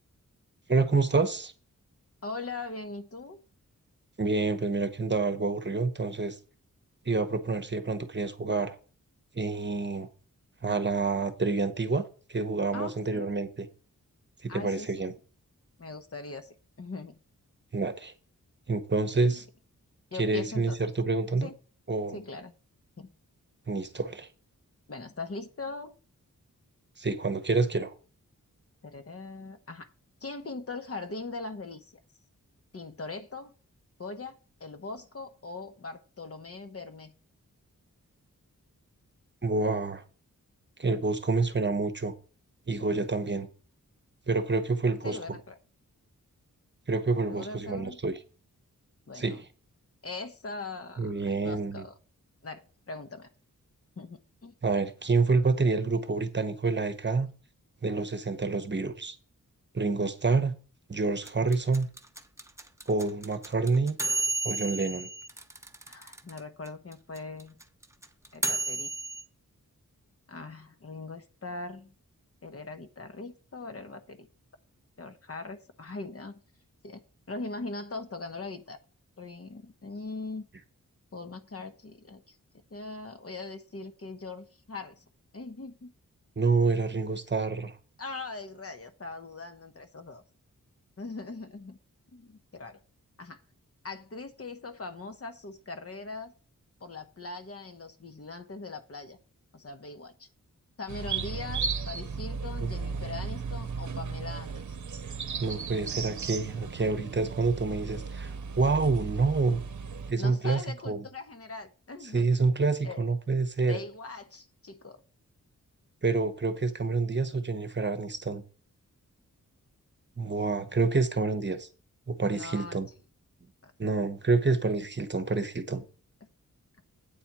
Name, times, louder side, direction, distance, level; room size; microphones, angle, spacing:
voice 1, 0.7-1.5 4.2-6.4 7.1-8.7 9.3-10.1 10.6-13.7 14.4-15.1 17.7-18.1 18.7-19.4 20.2-21.5 21.9-22.2 23.7-24.3 27.0-27.9 39.4-40.0 40.8-42.1 42.7-43.5 44.3-45.4 46.9-48.1 49.2-49.4 51.0-51.8 54.6-57.3 57.8-59.2 59.7-60.6 60.9-61.9 62.9-64.0 64.4-65.1 86.4-87.7 102.6-102.7 105.4-109.6 110.1-110.6 110.9-111.0 112.1-113.8 116.0-118.4 120.2-121.7 122.1-122.9 123.8-125.8, right 3 dB, 35° right, 1.0 m, -28 dB
voice 2, 2.2-3.4 12.7-13.3 14.5-14.9 15.8-17.2 19.1-19.4 20.1-20.8 21.4-21.5 22.1-22.5 23.0-23.1 24.9-25.9 28.8-29.9 30.2-31.9 32.7-33.5 34.0-37.1 42.8-43.0 45.0-45.6 47.3-48.0 49.1-49.4 50.0-51.9 52.4-53.3 54.0-54.5 65.9-67.6 68.3-68.9 70.3-71.9 72.4-74.3 75.0-76.4 76.8-78.8 79.2-80.4 81.1-82.4 82.7-85.0 85.3-85.9 88.0-90.2 91.0-91.8 92.1-92.8 93.2-93.4 93.8-96.3 96.8-99.2 99.5-100.3 100.8-104.8 110.2-112.3 112.8-113.0 113.7-115.0 122.3-122.8 123.6-123.7, left 3 dB, 45° left, 1.1 m, -41 dB
sound 1, 61.3-66.4 66.7-66.8 66.9-69.2, right 3 dB, 10° right, 0.8 m, -32 dB
sound 2, 100.9-110.1, right 5 dB, 60° right, 0.8 m, -35 dB
8.9 x 4.2 x 7.4 m
wide cardioid pair, 90°, 33 cm